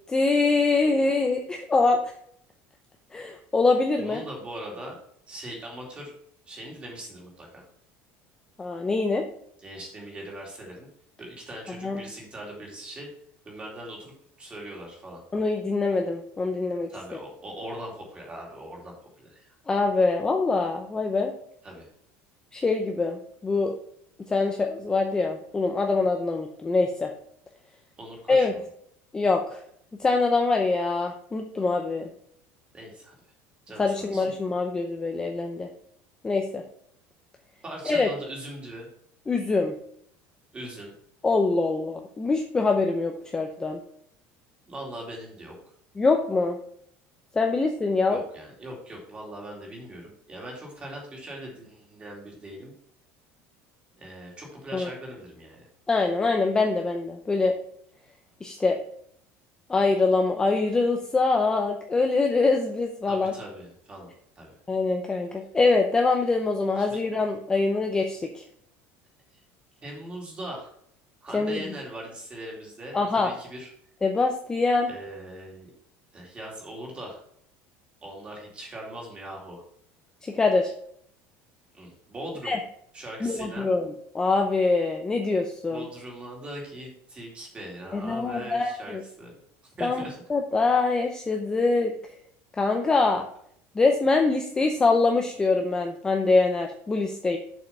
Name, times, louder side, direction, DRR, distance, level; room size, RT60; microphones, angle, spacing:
voice 1, 0.1-2.0 3.1-4.2 8.6-9.3 11.8-12.0 15.3-16.9 19.7-21.3 22.5-23.7 24.3-27.1 28.3-28.5 29.1-29.6 30.0-32.1 33.8-35.7 36.2-36.6 37.8-38.1 39.3-39.8 41.2-43.8 46.0-46.6 47.3-48.2 54.7-54.9 55.9-57.5 58.4-58.8 59.7-63.3 64.7-68.4 71.3-71.6 72.9-73.3 74.0-74.9 80.2-80.7 82.4-82.6 83.2-85.8 87.9-89.0 89.8-90.0 90.3-91.9 92.6-93.3 93.8-97.4, left 3 dB, 10° left, 3 dB, 0.6 m, -24 dB
voice 2, 4.0-5.0 5.3-6.1 6.5-7.7 9.6-10.9 11.2-13.1 13.4-14.1 14.4-15.2 16.9-19.6 21.6-21.9 28.0-28.5 32.7-33.1 33.7-34.3 37.6-38.9 40.5-40.9 44.7-45.5 48.1-52.7 54.0-55.7 63.1-64.1 64.4-64.5 66.8-67.0 69.8-70.7 71.2-73.7 74.9-75.7 76.1-77.2 78.0-79.6 81.7-82.5 82.9-83.7 85.7-89.3 89.8-90.2, right 1 dB, 15° right, -1 dB, 2.5 m, -40 dB
7.1 x 5.7 x 5.5 m, 0.67 s
cardioid pair, 175°, 6 cm